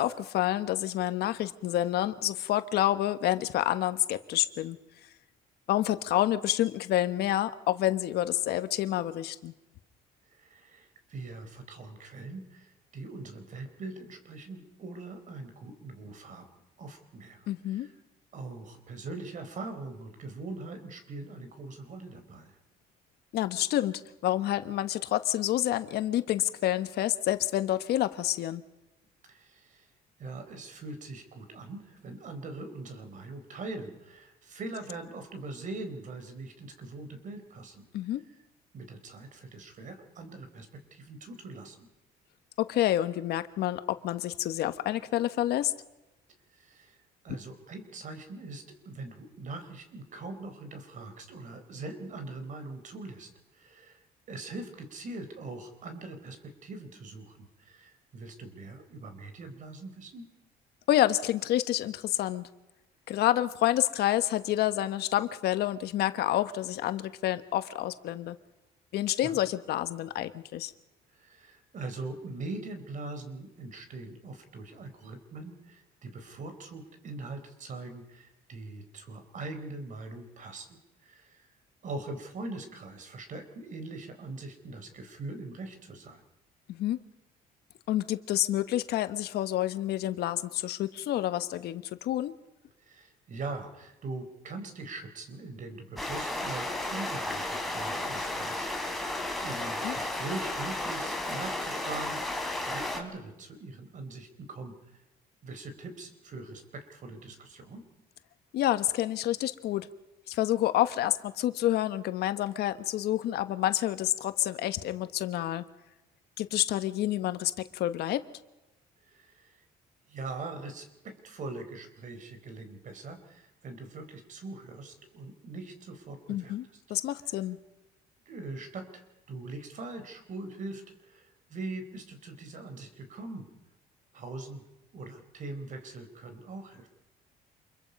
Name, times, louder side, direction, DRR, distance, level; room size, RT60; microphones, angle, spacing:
voice 1, 0.0-4.8 5.7-9.5 17.5-17.9 23.3-28.6 37.9-38.2 42.6-45.7 60.9-62.5 63.1-68.4 68.9-70.7 86.7-87.0 87.9-92.3 99.8-99.9 108.5-109.9 110.3-115.6 116.4-118.2 126.3-126.6 126.9-127.6, left 13 dB, 75° left, 11 dB, 1.3 m, -28 dB
voice 2, 10.3-16.5 16.8-17.9 18.3-22.6 29.3-29.9 30.2-37.9 38.7-41.9 46.5-47.0 47.2-60.3 69.2-69.4 71.1-81.5 81.8-86.2 92.8-104.8 105.4-107.8 119.0-119.6 120.1-126.8 127.3-127.4 128.3-133.5 134.1-134.6 134.9-136.9, right 3 dB, 50° right, 8 dB, 4.3 m, -42 dB
sound 1, 96.0-103.0, left 1 dB, ahead, 4.0 m, -33 dB
27.5 x 22.5 x 5.4 m, 1.0 s
cardioid pair, 110°, 17 cm